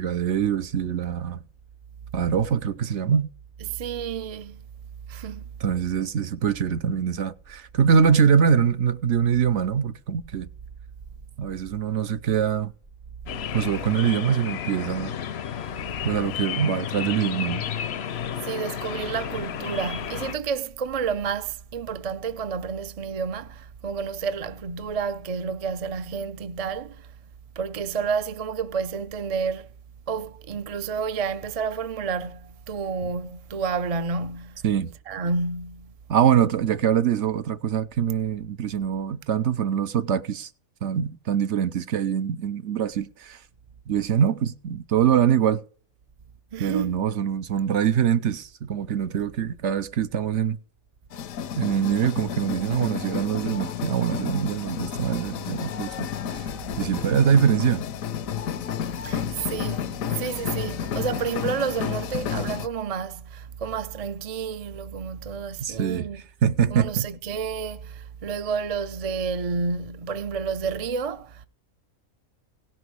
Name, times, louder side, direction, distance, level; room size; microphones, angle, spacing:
voice 1, 0.0-1.4 2.1-3.3 5.6-10.5 11.4-12.7 13.5-15.1 16.0-17.6 34.6-34.9 36.1-40.5 40.8-43.4 43.9-45.6 46.6-50.6 51.6-56.1 56.3-56.5 56.8-57.8 65.6-66.1 66.4-67.1, right 8 dB, 65° right, 0.9 m, -23 dB
voice 2, 3.7-4.6 5.1-5.4 18.4-27.1 27.6-29.7 30.1-34.6 35.1-35.9 46.5-47.0 59.0-59.9 60.1-66.2 66.7-71.5, right 5 dB, 45° right, 0.5 m, -30 dB
sound 1, 13.3-20.3, left 9 dB, 60° left, 0.8 m, -32 dB
sound 2, 51.1-62.7, left 8 dB, 75° left, 1.1 m, -31 dB
17.5 x 6.0 x 4.6 m
omnidirectional pair, 1.4 m